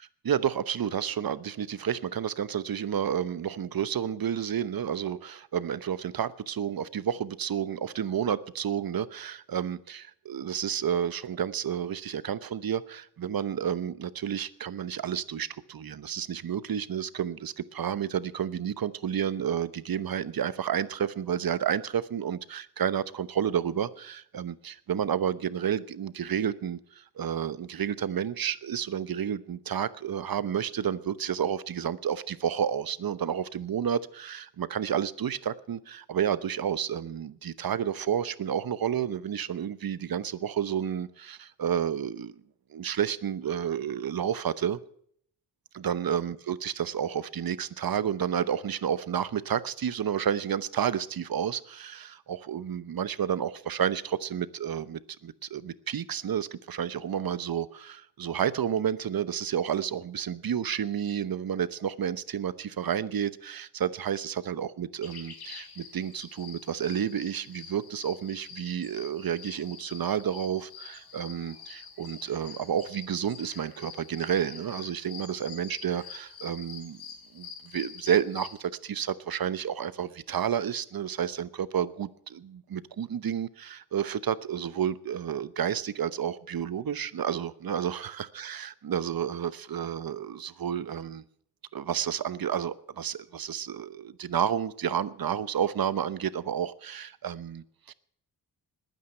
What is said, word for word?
Ja, doch, absolut. Hast schon a definitiv recht. Man kann das Ganze natürlich immer, ähm, noch im größeren Bilde sehen, ne? Also, ähm, entweder auf den Tag bezogen, auf die Woche bezogen, auf den Monat bezogen, ne? Ähm, äh, das ist, äh, schon ganz, äh, richtig erkannt von dir. Wenn man, ähm natürlich kann man nicht alles durchstrukturieren. Das ist nicht möglich, ne? Es können es gibt Parameter, die können wir nie kontrollieren, äh, Gegebenheiten, die einfach eintreffen, weil sie halt eintreffen und keiner hat Kontrolle darüber. Ähm, wenn man aber generell g 'n geregelten äh, 'n geregelter Mensch ist oder 'n geregelten Tag, äh, haben möchte, dann wirkt sich das auch auf die gesamt auf die Woche aus, ne, und dann auch auf den Monat. Man kann nicht alles durchtakten, aber ja, durchaus. Ähm, die Tage davor spielen auch 'ne Rolle, ne? Wenn ich schon irgendwie die ganze Woche so 'n äh, 'n schlechten, äh, Lauf hatte, dann, ähm, wirkt sich das auch auf die nächsten Tage und dann halt auch nicht nur auf 'n Nachmittagstief, sondern wahrscheinlich 'n ganzes Tagestief aus. Auch, ähm, manchmal dann auch wahrscheinlich trotzdem mit äh, mit mit äh, mit Peaks, ne? Es gibt wahrscheinlich auch immer mal so so heitere Momente, ne? Das ist ja auch alles auch 'n bisschen Biochemie, ne? Wenn man jetzt noch mehr ins Thema tiefer reingeht. Das hat heißt, es hat halt auch mit ähm, mit Dingen zu tun, mit was erlebe ich, wie wirkt es auf mich, wie, äh, reagiere ich emotional darauf, ähm, und, äh aber auch wie gesund ist mein Körper generell, ne? Also, ich denke mal, dass ein Mensch, der, ähm, we selten Nachmittagstiefs hat, wahrscheinlich auch einfach vitaler ist, ne? Das heißt, seinen Körper gut mit guten Dingen, äh, füttert, sowohl, äh, geistig als auch biologisch, ne? Also ne, also also, äh, f äh, sowohl, ähm, was das angeht also, was was das, äh die Nahrung die Rahm Nahrungsaufnahme angeht, aber auch, ähm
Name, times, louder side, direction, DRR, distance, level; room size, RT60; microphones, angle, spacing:
voice 1, 0.0-42.3 42.7-44.8 45.7-77.0 77.3-91.2 91.7-97.9, right 8 dB, 60° right, 15 dB, 1.0 m, -31 dB
sound 1, 65.0-78.6, left 7 dB, 65° left, 3.9 m, -46 dB
20.5 x 9.4 x 5.7 m, 0.65 s
cardioid pair, 95°, 41 cm